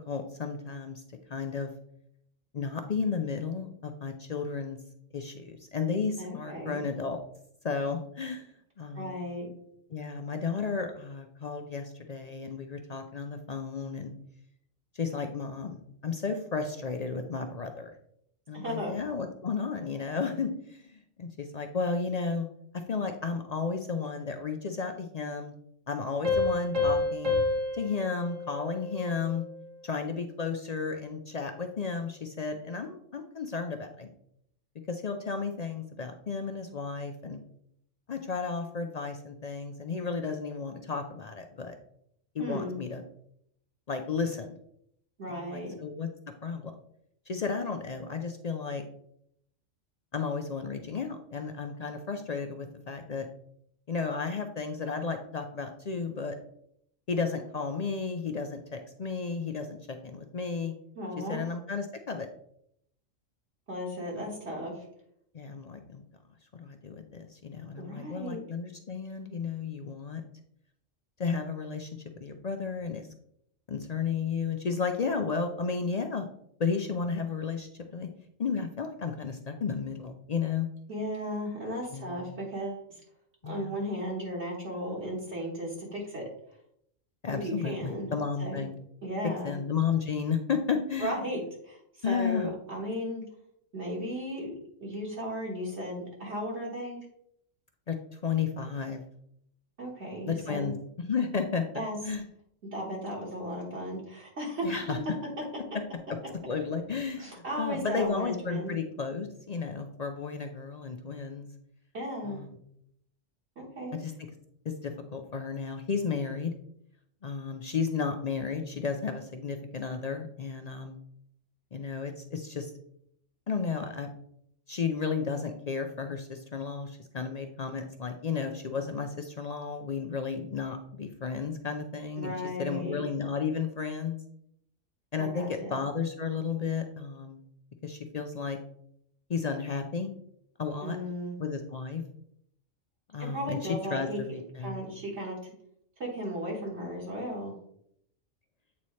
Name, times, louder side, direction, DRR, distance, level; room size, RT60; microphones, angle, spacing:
voice 1, 0.1-1.0 1.3-1.7 2.5-4.8 5.1-7.2 7.6-8.5 8.8-9.2 9.9-14.1 14.9-17.9 18.5-22.5 22.9-25.5 25.9-27.4 27.7-29.4 29.8-34.1 34.9-37.4 38.1-41.8 42.3-43.0 43.9-44.6 45.3-46.1 46.4-46.7 47.3-48.8 50.1-53.3 53.9-56.4 57.1-60.7 61.3-62.3 65.3-66.0 66.5-70.2 71.2-71.9 72.2-73.1 73.7-76.3 76.6-78.1 78.4-80.7 81.9-82.2 83.4-83.7 87.2-88.8 89.4-91.1 92.0-92.5 97.9-98.0 98.2-99.0 100.3-101.6 102.0-102.2 104.6-105.0 106.1-106.2 106.5-111.5 112.2-112.6 114.0-114.1 114.6-116.5 117.2-121.0 121.7-122.7 123.5-124.1 124.7-132.3 132.6-134.2 135.1-137.4 137.8-138.6 139.3-140.1 140.6-141.0 141.4-142.0 143.1-144.8, left 5 dB, 60° left, 5 dB, 0.4 m, -33 dB
voice 2, 6.2-6.8 8.9-9.5 18.5-18.9 42.4-42.8 45.2-45.8 61.0-61.4 63.7-64.8 67.8-68.4 80.9-82.8 83.4-86.3 87.3-88.6 89.0-89.5 91.0-93.2 93.7-94.5 94.8-97.1 99.8-100.7 101.7-102.0 102.6-104.7 107.2-108.7 111.9-112.4 113.6-114.0 132.2-133.0 135.2-135.8 140.8-141.3 143.2-144.2 144.6-145.5 146.0-147.5, equal, 60° right, -5 dB, 1.8 m, -35 dB
Piano, 26.2-29.5, left 3 dB, 75° right, 1.7 m, -29 dB
8.5 x 4.2 x 3.1 m, 0.72 s
omnidirectional pair, 1.3 m